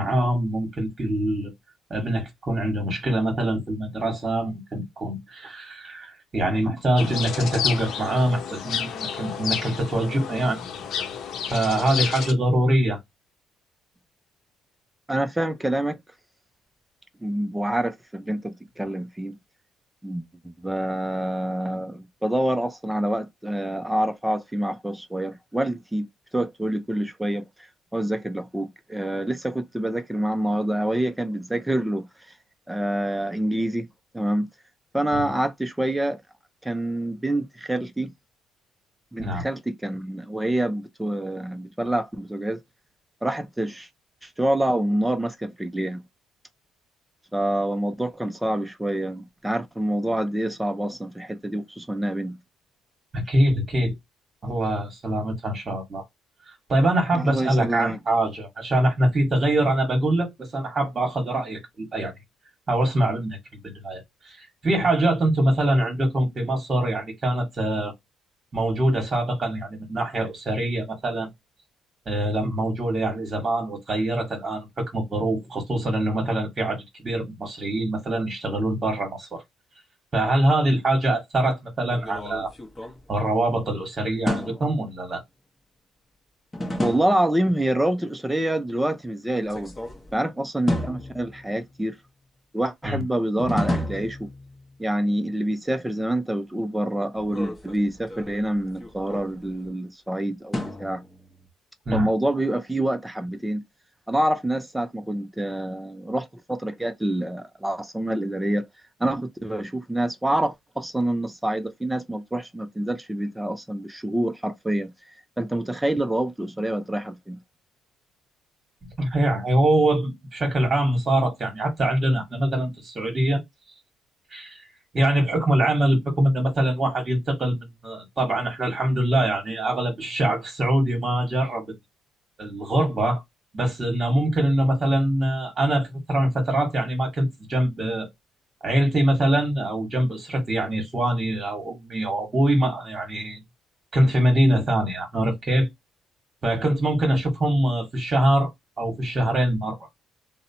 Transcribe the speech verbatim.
معاهم. ممكن كل ابنك تكون عنده مشكلة مثلا في المدرسة، ممكن تكون يعني محتاج انك انت توقف معاه، محتاج انك, إنك انت توجهه يعني. فهذه حاجة ضرورية. انا فاهم كلامك وعارف اللي انت بتتكلم فيه. ب... بدور اصلا على وقت اعرف اقعد فيه مع اخويا الصغير. والدتي بتقعد تقول لي كل شويه اقعد ذاكر لاخوك. آه لسه كنت بذاكر معاه النهارده، او هي كانت بتذاكر له آه انجليزي. تمام. فانا قعدت شويه. كان بنت خالتي بنت نعم. خالتي كان وهي بتو... بتولع في البوتاجاز، راحت الشعلة والنار ماسكه في رجليها. فالموضوع كان صعب شويه. انت عارف الموضوع قد ايه صعب اصلا في الحته دي، وخصوصا انها بنت. أكيد أكيد، الله سلامتها إن شاء الله. طيب أنا حاب الله أسألك عن يسلمك. حاجة، عشان إحنا في تغير أنا بقول لك، بس أنا حاب أخذ رأيك في يعني أو أسمع منك في البداية. في حاجات أنتم مثلا عندكم في مصر يعني كانت آه، موجودة سابقا، يعني من ناحية أسرية مثلا، آه، لم- موجودة يعني زمان وتغيرت الآن بحكم الظروف، خصوصا إنه مثلا في عدد كبير من المصريين مثلا يشتغلون برا مصر. فهل هذه الحاجة أثرت مثلا على الروابط الأسرية عندكم ولا لا؟ والله العظيم هي الروابط الأسرية دلوقتي مش زي الأول. انت عارف أصلا إن في مشاغل الحياة كتير، الواحد مم. بقى بيدور على أكل عيشه. يعني اللي بيسافر زي ما أنت بتقول بره، أو اللي بيسافر هنا من القاهرة للصعيد أو بتاع، نعم فالموضوع بيبقى فيه وقت حبتين. أنا أعرف ناس ساعة ما كنت آه، رحت في فترة كانت ال- العاصمة الإدارية، أنا كنت بشوف ناس، وأعرف أصلا إن الصعيدة في ناس ما بتروحش ما بتنزلش في بيتها أصلا بالشهور حرفيا. فأنت متخيل الروابط الأسرية بقت رايحة لفين؟ يعني هو بشكل عام صارت يعني حتى عندنا احنا مثلا في السعودية، يعني بحكم العمل، بحكم انه مثلا واحد ينتقل من، طبعا احنا الحمد لله يعني اغلب الشعب السعودي ما جرب الغربة، بس انه ممكن انه مثلا انا في فترة من الفترات يعني ما كنت جنب عيلتي مثلا او جنب اسرتي، يعني اخواني او امي او ابوي، ما يعني كنت في مدينة ثانية، عارف كيف؟ فكنت ممكن اشوفهم في الشهر او في الشهرين مرة.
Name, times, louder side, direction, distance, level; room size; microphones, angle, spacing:
voice 1, 0.0-1.5 1.9-10.6 11.5-13.0 35.1-35.2 39.2-39.4 53.1-54.0 54.4-56.0 56.7-62.1 62.7-63.4 63.8-67.9 68.5-71.3 72.1-79.4 80.1-82.5 83.1-85.2 92.8-93.0 101.9-102.1 119.0-123.4 124.3-124.7 124.9-131.6 132.4-133.2 133.5-138.1 138.6-143.4 143.9-145.7 146.4-148.5 148.8-149.7, right 1 dB, 30° right, 1.2 m, -24 dB
sound 1, 7.0-12.3, left 8 dB, 65° left, 0.7 m, -30 dB
voice 2, 15.1-16.0 17.2-19.4 20.0-26.1 26.3-27.5 27.9-32.1 32.7-33.9 34.1-34.5 34.9-36.2 36.6-38.1 39.1-42.6 43.2-43.9 44.2-46.0 47.3-52.4 57.1-58.0 86.8-89.7 90.1-92.0 92.5-94.3 94.8-101.0 101.9-103.6 104.1-108.7 109.0-114.9 115.4-117.4, right 1 dB, 5° right, 0.4 m, -26 dB
sound 2, 81.9-83.6 84.3-84.9 86.5-87.4 89.4-90.2 90.7-91.8 93.4-94.8 97.2-99.7 100.5-101.5, left 1 dB, 15° left, 0.9 m, -32 dB
2.8 x 2.0 x 2.7 m
cardioid pair, 125°, 0 cm